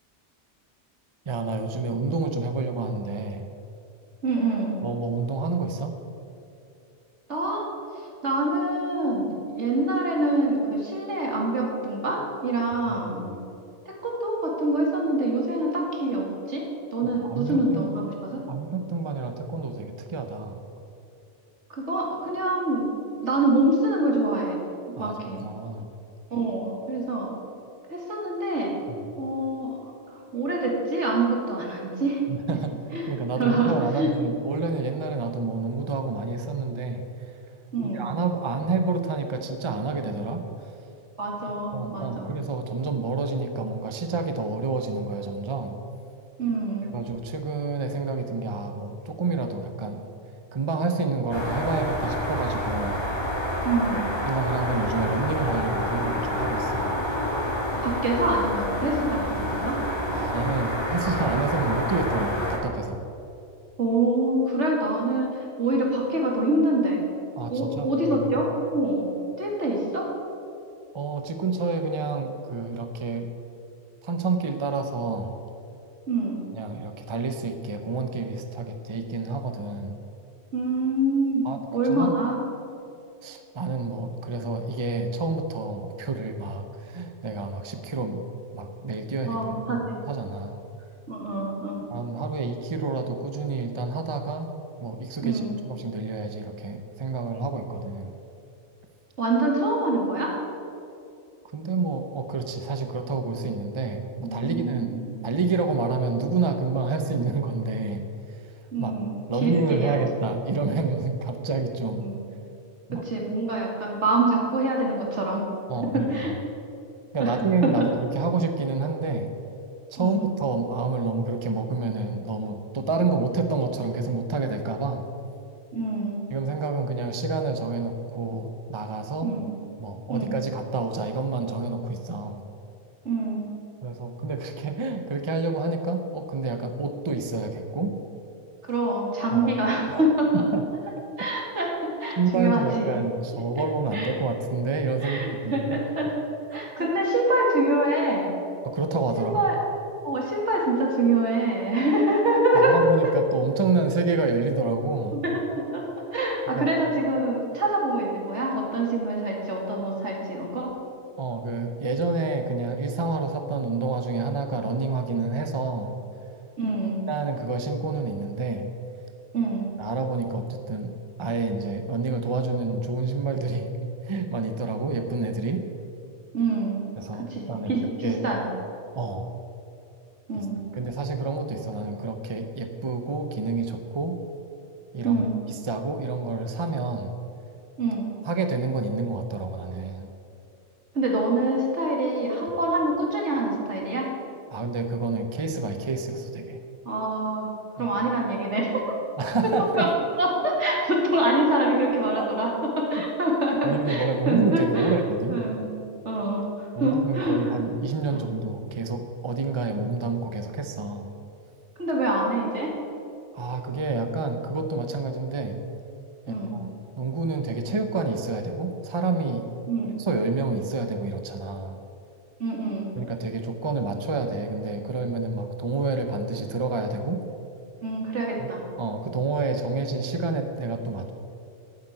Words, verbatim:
야, 나 요즘에 운동을 좀 해보려고 하는데, 응, 응. 너 뭐 운동하는 거 있어? 나? 나는 옛날에는 그 실내 암벽 등반이랑 태권도 같은 거 했었는데 요새는 딱히 없지? 어, 너는 무슨 암벽 등, 운동 하고 싶어서? 암벽 등반이랑 태권도 되게 특이하다. 그거 그냥 나는 몸 쓰는 걸 좋아해. 아, 막 이렇게. 진짜. 어, 그래서 했었는데, 어, 오래됐지? 아무것도 안 했지? 그러니까 나도 운동을 안 한지, 원래는 옛날에 나도 뭐 농구도 하고 많이 했었는데, 이게 응, 안 하고, 안 해버릇하니까 진짜 안 하게 되더라? 맞아, 어, 어, 맞아. 그래서 점점 멀어지니까 뭔가 시작이 더 어려워지는 거야, 점점. 응, 그래가지고 최근에 생각이 든 게, 아, 뭐 조금이라도 약간 금방 할 수 있는 거라도 해봐야겠다 싶어가지고, 응. 그냥 그냥 요즘에 런닝머니로 운동을 좀 하고 있어. 밖에서 아니면 헬스장에서 하는 거야? 나는 헬스장 안에서는 못 뛰겠더라고, 답답해서. 오, 그래? 나는 오히려 밖에가 더 힘든데. 아, 어, 진짜? 어디서 뛰어? 어, 뛸 데 있어? 어, 집 근처에 그냥 그 이렇게 산천길 따라서 응. 그냥 이렇게 달릴 수 있게 공원길 비슷하게 돼 있기는 하거든. 음, 아, 그 지난, 얼마나? 나는 뭐, 그래서 이게 처음부터 목표를 막 내가 막 십 킬로미터 막 매일 뛰어야 와, 되고 이런 거 못하지. 하잖아. 응, 응, 응. 한 하루에 이 킬로미터라도 꾸준히 일단 하다가 뭐 익숙해지면 응. 조금씩 늘려야지 이렇게 생각을 하고 있거든. 완전 처음 하는 거야? 근데 뭐, 어, 그렇지. 사실 그렇다고 볼 수 있는데, 뭐 응, 달리기는, 달리기라고 말하면 누구나 금방 할 수 있는 건데, 막, 응. 러닝을 길게. 해야겠다. 이러면 갑자기 좀, 응. 막, 그치. 뭔가 약간 마음 잡고 해야 되는 것처럼. 어, 그러니까. 그러니까 나중에는 나도 그렇게 하고 싶기는 한데, 응. 처음부터 마음을 너무 그렇게 먹으면은 너무 또 다른 거 못했던 것처럼 계속 못하게 될까 봐, 응. 지금 생각은 그냥 시간을 정해놓고 나가서, 응. 뭐, 응. 어디까지 갔다 오자. 이것만 정해놓고 있어. 응. 그래서 근데 그렇게 그렇게 하려고 하니까 어 근데 약간 옷도 있어야겠고 그럼 장비가 어 신발도 중요하지. 약간 저걸로는 안 될 것 같은데 이런 생각이 들고 근데 신발 중요해. 어, 그렇다고 하더라. 신발, 어, 신발 진짜 중요해. 알아보니까 또 엄청난 세계가 열리더라고. 아, 그래서 그래서 지금 찾아보고 있는 거야? 어떤 신발 살지, 어떤 옷 살지, 이런 거? 어 그 예전에 그냥 일상화로 샀던 운동화 중에 하나가 러닝화기는 해서 응, 일단은 그걸 신고는 있는데 응. 알아보니까 어쨌든 아예 이제 러닝을 도와주는 좋은 신발들이 많이 있더라고 예쁜 애들이. 음, 그래서 그치. 일단은 비, 몇 개, 비싼. 어, 비싸. 음, 근데 사실 그런 것도 있어. 나는 그렇게 예쁘고 기능이 좋고 이런 음, 비싸고 이런 거를 사면 음. 하게 되는 건 있는 것 같더라고 나는. 근데 너는 스타일이 한 번 하면 꾸준히 하는 스타일이야? 아 근데 그거는 케이스 바이 케이스였어 되게. 어, 그럼 아니란 얘기네. 보통 아닌 사람이 그렇게 말하더라. 아니 근데 내가 농구는 되게 오래 했거든. 응, 어, 농구는 거의 한 이십 년 정도 계속 어딘가에 몸담고 계속 했어. 근데 왜 안 해, 이제? 아 그게 약간 그것도 마찬가지인데 응, 약간 농구는 되게 체육관이 있어야 되고 사람이 응, 최소 열 명은 있어야 되고 이렇잖아. 응, 응, 그러니까 되게 조건을 맞춰야 돼. 근데 그러면은 막 동호회를 반드시 들어가야 되고, 응, 그래야겠다. 어, 그 동호회에 정해진 시간에 내가 또 맞,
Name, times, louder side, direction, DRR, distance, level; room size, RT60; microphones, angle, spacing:
voice 1, 1.3-3.5 4.8-5.9 12.9-13.4 17.2-17.9 18.5-20.6 25.0-25.9 28.9-29.0 32.3-32.8 33.1-37.3 37.8-40.4 41.7-45.8 46.8-50.0 50.5-53.1 54.3-56.9 60.1-63.0 67.4-68.3 70.9-73.3 74.0-75.3 76.5-80.0 81.4-82.1 83.2-88.2 88.5-89.4 89.7-90.6 91.9-94.5 94.8-95.4 95.7-98.2 101.5-105.0 105.2-108.0 108.3-108.4 108.8-108.9 109.3-112.0 112.9-113.1 115.7-116.4 117.1-119.3 119.9-125.0 126.3-129.3 129.8-132.4 133.8-138.0 139.3-139.5 139.9-140.0 140.3-140.6 142.2-145.7 146.5-146.9 148.6-149.4 152.5-155.2 156.5-156.7 161.2-166.0 167.1-168.7 169.8-170.9 171.2-173.8 174.0-175.7 177.0-178.2 179.0-179.3 180.3-180.5 180.7-184.2 184.9-185.2 185.5-187.1 188.2-190.1 194.5-196.6 197.8-197.9 199.2-199.9 202.2-202.3 202.9-203.0 203.6-205.4 206.8-211.1 213.3-215.6 216.3-219.5 220.0-221.8 223.0-227.2 228.4-228.5 228.8-231.1, right 3 dB, 30° right, 7 dB, 0.7 m, -28 dB
voice 2, 4.2-4.8 7.3-7.7 8.2-13.3 13.9-18.4 21.7-22.9 23.2-24.6 25.0-25.4 26.3-27.3 27.9-28.7 29.2-29.8 30.1-32.2 32.9-33.1 33.4-34.1 37.7-38.1 41.2-42.3 46.4-46.9 53.6-54.1 57.8-59.8 63.8-67.0 67.5-69.1 69.4-70.1 76.1-76.4 80.5-81.5 81.7-82.4 89.2-90.0 91.1-91.8 95.2-95.6 99.2-100.3 104.2-105.1 108.7-110.0 111.9-112.2 112.9-115.5 115.9-116.3 117.2-117.3 117.6-117.9 120.0-120.4 125.7-126.2 129.2-129.5 130.1-130.4 133.0-133.5 138.7-140.4 141.2-141.7 142.0-142.9 143.9-144.1 145.0-146.2 146.5-148.3 149.2-149.6 150.0-152.8 155.1-155.8 156.1-160.7 166.6-167.0 169.3-169.7 176.3-176.8 177.3-178.5 180.3-180.6 185.0-185.3 187.8-188.1 190.9-194.1 196.9-197.5 197.8-198.8 199.8-199.9 200.2-204.9 205.3-205.7 206.1-207.4 208.1-208.2 211.8-212.7 216.3-216.6 219.7-219.9 222.4-222.9 227.8-228.6, right 2 dB, 75° right, -1 dB, 2.5 m, -25 dB
sound 1, 51.3-62.6, left 1 dB, 25° left, 1.8 m, -28 dB
8.7 x 8.1 x 8.9 m, 2.7 s
omnidirectional pair, 1.2 m